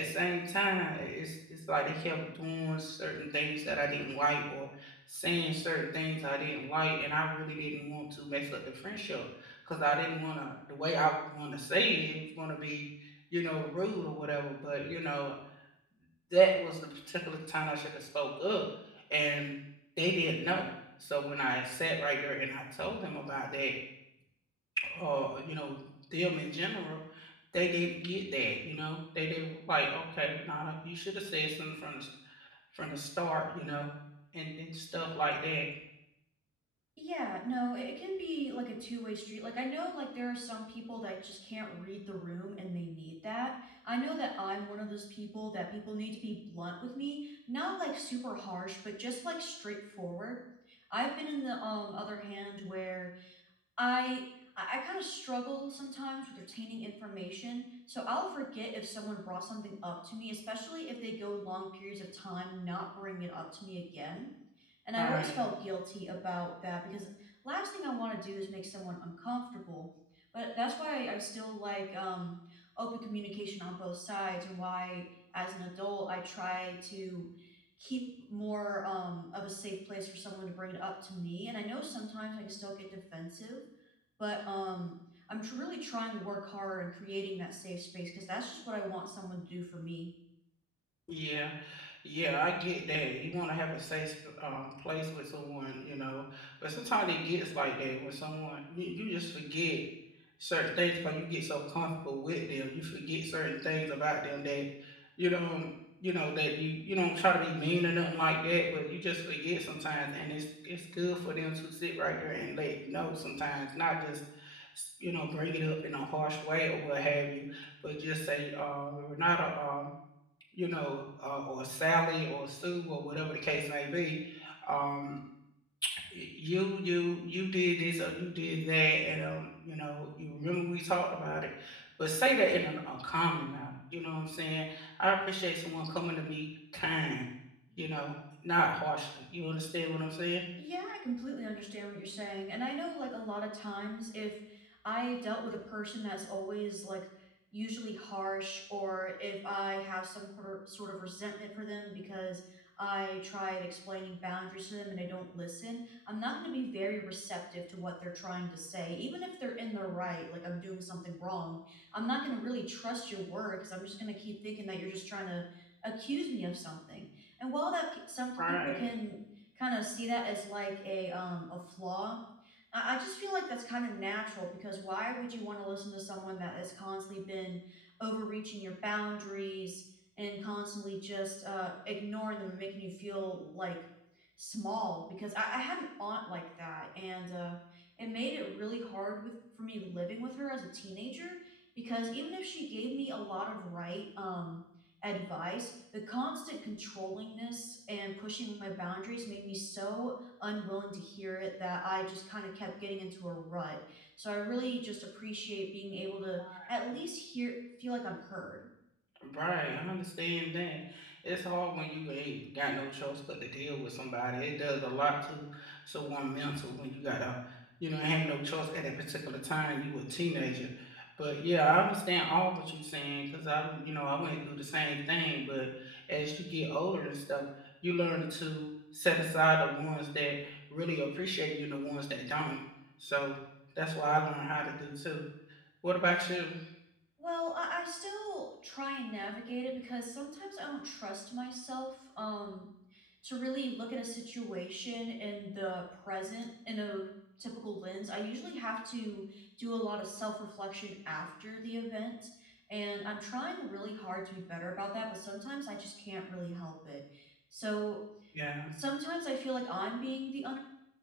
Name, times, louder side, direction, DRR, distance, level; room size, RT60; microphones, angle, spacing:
voice 1, 0.0-15.3 16.3-19.6 20.0-20.7 21.0-23.7 24.8-25.8 26.1-32.5 32.7-33.9 34.3-35.6 65.0-65.4 91.1-99.8 100.4-105.7 106.0-119.9 120.6-125.2 125.8-136.5 136.7-137.3 137.8-138.1 138.4-140.4 168.4-168.8 206.4-206.7 209.2-232.6 233.0-233.4 233.7-235.2 235.5-235.6 235.8-236.7 258.3-258.7, right 1 dB, 15° left, -2 dB, 1.5 m, -34 dB
voice 2, 37.0-50.4 50.7-53.4 53.8-54.2 54.6-64.3 64.6-69.9 70.1-75.0 75.3-78.0 78.3-83.6 84.2-90.1 140.6-169.2 169.5-179.8 180.2-183.8 184.4-194.6 195.0-208.6 237.2-242.7 242.9-247.1 247.4-258.3 258.7-260.6, right 1 dB, 5° right, -4 dB, 3.3 m, -40 dB
14.0 x 6.7 x 2.3 m, 0.78 s
wide cardioid pair, 150°, 30 cm